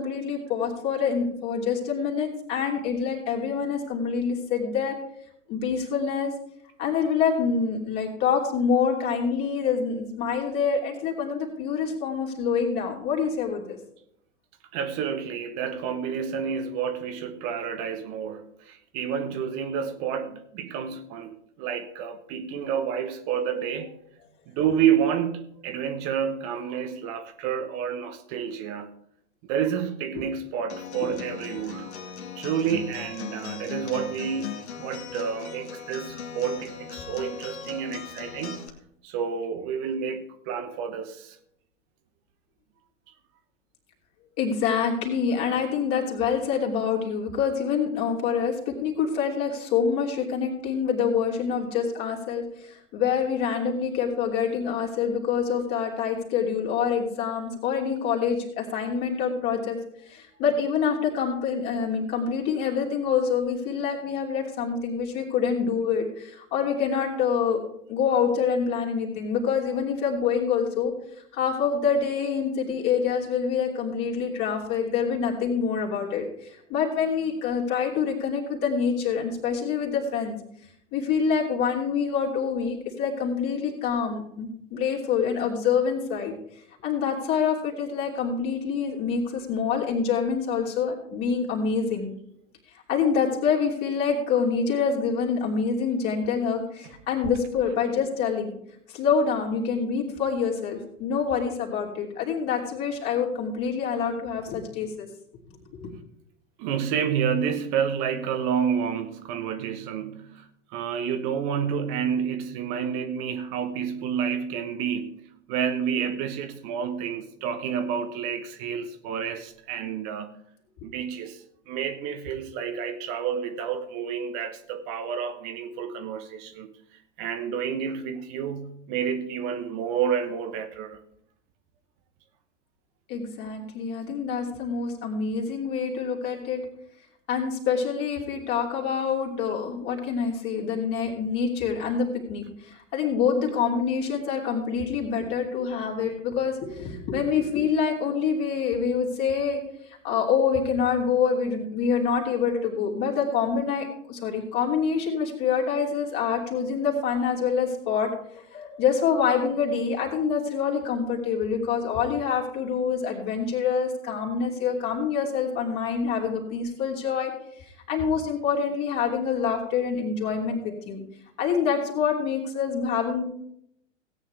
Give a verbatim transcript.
Completely paused for a, for just a minute, and it like everyone has completely sit there, peacefulness, and they'll be like mm, like talks more kindly. There's a smile there. It's like one of the purest form of slowing down. What do you say about this? Absolutely, that combination is what we should prioritize more. Even choosing the spot becomes fun, like uh, picking a vibes for the day. Do we want adventure, calmness, laughter, or nostalgia? There is a picnic spot for every mood, truly, and uh, that is what we what uh, makes this whole picnic so interesting and exciting. So we will make plan for this. Exactly, and I think that's well said about you because even uh, for us, picnic would felt like so much reconnecting with the version of just ourselves, where we randomly kept forgetting ourselves because of the tight schedule or exams or any college assignment or projects. But even after comp- I mean, completing everything, also we feel like we have left something which we couldn't do it, or we cannot uh, go outside and plan anything because even if you're going also half of the day in city areas will be like completely traffic, there'll be nothing more about it. But when we uh, try to reconnect with the nature and especially with the friends, we feel like one week or two week it's like completely calm, playful and observant side, and that side of it is like completely makes a small enjoyments also being amazing. I think that's where we feel like uh, nature has given an amazing gentle hug and whisper by just telling, slow down, you can breathe for yourself, no worries about it. I think that's wish I would completely allow to have such days. Mm, Same here. This felt like a long, warm conversation. Uh, you don't want to end. It's reminded me how peaceful life can be when we appreciate small things. Talking about lakes, hills, forest, and uh, beaches made me feels like I travel without moving. That's the power of meaningful conversation, and doing it with you made it even more and more better. Exactly. I think that's the most amazing way to look at it. And especially if we talk about uh, what can I say, the na- nature and the picnic. I think both the combinations are completely better to have it because when we feel like only we, we would say, uh, oh, we cannot go or we, we are not able to go. But the combine, sorry, combination which prioritizes are choosing the fun as well as sport just for vibing a day. I think that's really comfortable because all you have to do is adventurous, calmness. You're calming yourself on mind, having a peaceful joy, and most importantly, having a laughter and enjoyment with you. I think that's what makes us having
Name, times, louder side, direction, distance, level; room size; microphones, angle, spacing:
voice 1, 0.0-4.9 5.5-6.3 6.8-13.8 44.4-59.8 60.1-67.6 67.9-70.9 71.3-80.4 80.9-86.3 86.8-92.1 92.9-98.5 98.9-105.1 105.5-105.9 133.1-136.6 137.3-149.6 149.9-167.3 167.6-171.0 171.4-173.2, left 6 dB, 40° left, 3.0 m, -26 dB
voice 2, 14.7-24.0 24.5-28.9 29.4-32.0 32.3-38.6 39.0-41.4 106.6-120.3 120.8-126.7 127.2-131.0, right 8 dB, 35° right, 1.1 m, -29 dB
Acoustic guitar, 30.7-38.7, left 7 dB, 60° left, 1.9 m, -38 dB
17.0 x 8.8 x 3.4 m
figure-of-eight pair, 100°, 36 cm